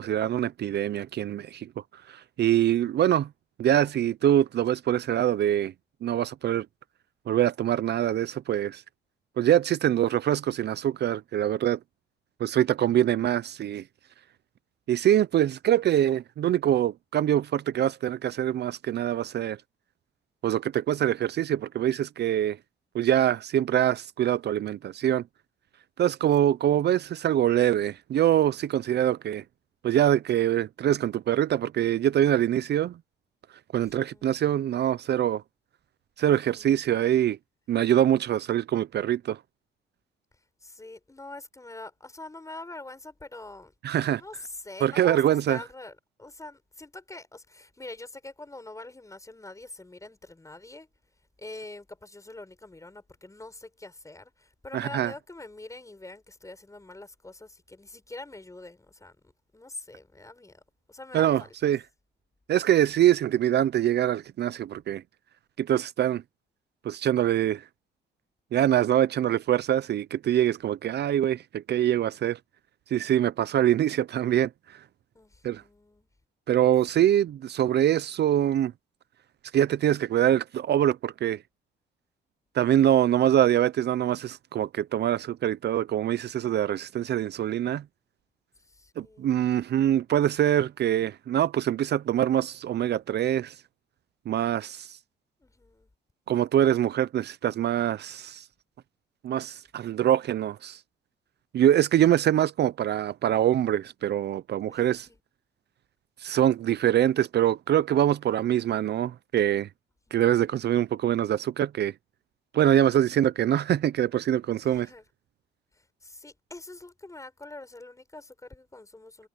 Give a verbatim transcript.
considerando una epidemia aquí en México. Y bueno, ya si tú lo ves por ese lado de no vas a poder volver a tomar nada de eso, pues, pues ya existen los refrescos sin azúcar, que la verdad, pues ahorita conviene más. Y, y sí, pues creo que el único cambio fuerte que vas a tener que hacer más que nada va a ser, pues lo que te cuesta el ejercicio, porque me dices que pues ya siempre has cuidado tu alimentación. Entonces, como, como ves, es algo leve. Yo sí considero que, pues ya de que tres con tu perrita, porque yo también al inicio, cuando entré al gimnasio, no, cero, cero ejercicio ahí. Me ayudó mucho a salir con mi perrito. Sí, no es que me da, o sea, no me da vergüenza, pero no sé, ¿Por qué no sé si sea vergüenza? re- o sea, siento que, o sea, mira, yo sé que cuando uno va al gimnasio nadie se mira entre nadie, eh, capaz yo soy la única mirona porque no sé qué hacer, pero me da miedo que me miren y vean que estoy haciendo mal las cosas y que ni siquiera me ayuden, o sea, no, no sé, me da miedo, o sea, me da Bueno, igual, sí. pues. Es que sí es intimidante llegar al gimnasio porque aquí todos están pues echándole ganas, ¿no? Echándole fuerzas y que tú llegues como que, ay, güey, ¿qué, qué llego a hacer? Sí, sí, me pasó al inicio también. Pero, Ujú. pero sí, sobre eso, es que ya te tienes que cuidar el doble porque también no, nomás la diabetes, no, nomás es como que tomar azúcar y todo, como me dices eso de la resistencia de insulina. Sí. Ujú, puede ser que, no, pues empieza a tomar más omega tres más, Ujú. como tú eres mujer, necesitas más, más andrógenos. Yo, es que yo me sé más como para, para hombres, pero para mujeres son diferentes, pero creo que vamos por la misma, ¿no? Que, que debes de consumir un poco menos de azúcar, que, bueno, ya me estás diciendo que no, que de por sí no consumes. Sí, eso es lo que me da cólera, o sea, el único azúcar que consumo son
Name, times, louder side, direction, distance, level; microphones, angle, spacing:
voice 1, 0.0-1.7 2.1-3.3 3.6-5.7 6.0-6.7 7.3-8.8 9.4-11.8 12.4-13.8 14.9-19.6 20.4-22.6 22.9-25.2 26.0-29.4 29.8-33.0 33.7-35.4 36.2-37.4 37.7-39.4 43.8-44.2 44.8-45.6 54.7-55.1 61.1-61.8 62.5-65.0 65.6-66.2 66.8-67.6 68.5-72.4 72.9-74.8 75.4-75.6 76.5-78.7 79.5-81.4 82.5-87.8 89.0-93.6 94.3-95.0 96.3-98.4 99.2-100.8 101.5-105.1 106.2-109.7 110.1-111.9 112.5-114.9, right 11 dB, 60° right, 0.6 m, -24 dB
voice 2, 33.8-34.4 36.5-37.2 40.6-43.7 44.1-50.9 51.4-59.2 59.5-60.6 60.9-61.7 62.7-62.9 75.1-76.1 88.7-89.4 95.4-95.9 104.7-105.2 110.1-110.3 114.6-115.0 115.7-119.3, left 2 dB, 15° left, 6.4 m, -45 dB
cardioid pair, 90°, 20 cm